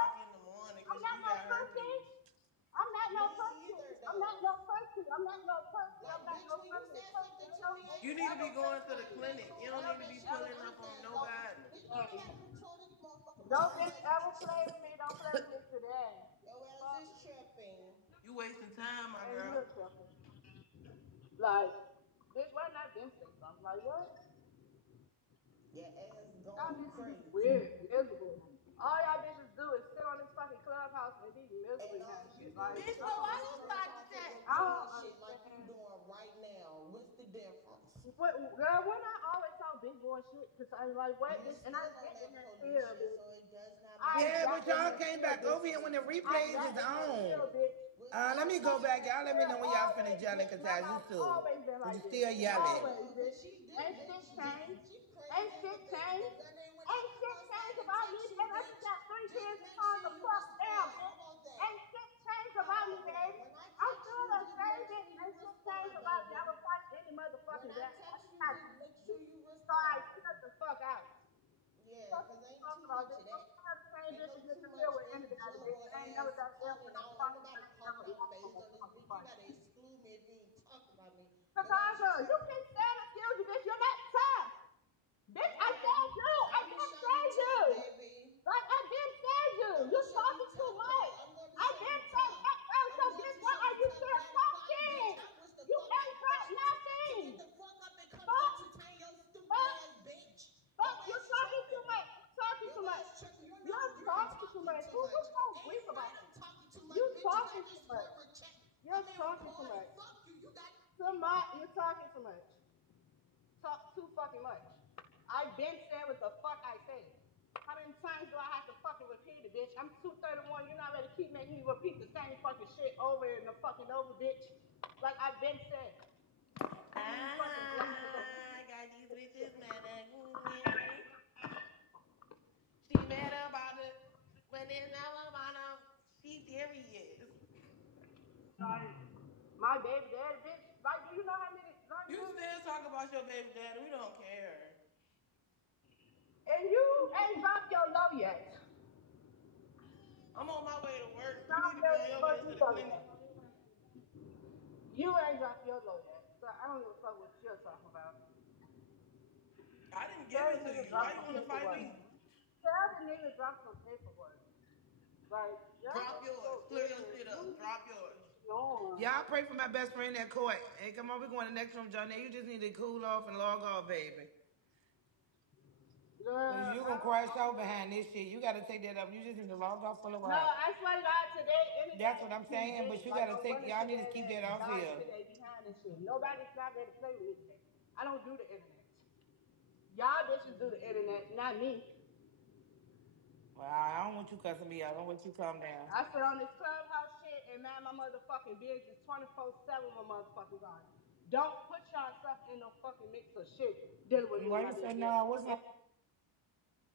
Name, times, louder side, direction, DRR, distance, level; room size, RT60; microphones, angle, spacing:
voice 1, 0.0-2.0 8.0-11.5 18.2-19.6 20.2-20.3 32.8-34.4 126.6-126.7 127.0-131.0 132.9-134.0 134.5-135.8 136.2-137.3 137.6-137.7 142.1-144.8 150.2-152.4 152.7-152.9 153.5-153.6 159.9-161.9 162.3-162.4 165.9-168.3, left 8 dB, 60° left, 5 dB, 3.5 m, -45 dB
voice 2, 0.9-2.0 2.7-7.3 7.6-8.8 9.7-9.9 10.3-10.5 11.1-11.3 11.9-12.1 13.5-15.4 15.8-16.1 16.8-17.0 19.2-19.9 20.4-20.5 20.8-20.9 21.4-21.7 22.3-23.1 23.4-24.1 26.6-26.9 27.3-28.4 28.8-31.8 32.1-32.2 32.6-32.8 33.2-33.3 34.5-35.6 38.2-40.5 40.7-43.2 44.0-45.5 46.2-47.7 48.4-52.2 52.5-53.3 53.8-54.8 55.3-56.3 56.9-60.0 60.2-61.1 61.6-63.3 63.8-67.9 68.4-68.5 69.1-69.2 69.7-70.3 70.6-71.0 72.1-72.2 72.6-73.2 73.6-76.7 77.2-77.3 78.2-78.3 79.1-79.2 81.6-84.5 85.3-87.8 88.5-90.3 90.6-91.1 91.6-95.2 95.7-97.3 98.3-98.5 99.5-99.7 100.8-102.0 102.4-103.0 103.7-104.3 104.5-106.1 106.9-107.6 107.9-108.1 108.9-109.9 111.0-112.4 113.6-114.6 115.3-117.0 117.7-124.3 125.0-125.9 126.6-126.7 127.1-128.2 129.4-130.0 130.4-131.7 132.9-133.4 138.6-140.6 140.8-142.3 146.5-148.6 151.5-153.3 154.2-154.6 154.9-158.1 160.3-161.8 162.6-163.5 163.9-164.3 165.3-165.6 165.8-166.0 166.4-167.6 168.4-169.0 176.2-177.8 180.2-182.2 182.5-187.3 188.0-188.6 189.9-191.8 195.9-198.8 199.1-200.8 201.3-203.7 204.1-205.2 205.5-205.6, left 8 dB, 30° left, 11 dB, 1.0 m, -38 dB
voice 3, 3.1-4.5 6.0-11.4 11.7-14.0 14.4-14.5 16.4-18.2 25.5-27.4 31.6-38.2 41.3-46.4 46.7-47.5 47.9-49.6 52.1-58.7 59.2-61.7 62.6-66.5 67.5-70.2 71.7-73.5 74.1-81.9 82.2-82.5 85.4-86.1 86.4-88.4 89.7-92.4 92.9-96.5 97.1-102.0 102.6-105.2 105.5-108.5 108.9-110.7, right 1 dB, 5° right, 1 dB, 6.1 m, -56 dB
voice 4, 15.1-15.4 44.1-47.4 48.1-51.4 51.8-52.9 169.0-174.3 176.5-180.5 182.0-185.0 193.6-195.9 204.4-205.6, right 10 dB, 60° right, 9 dB, 1.8 m, -38 dB
27.5 x 15.0 x 8.3 m, 0.71 s
cardioid pair, 160°, 49 cm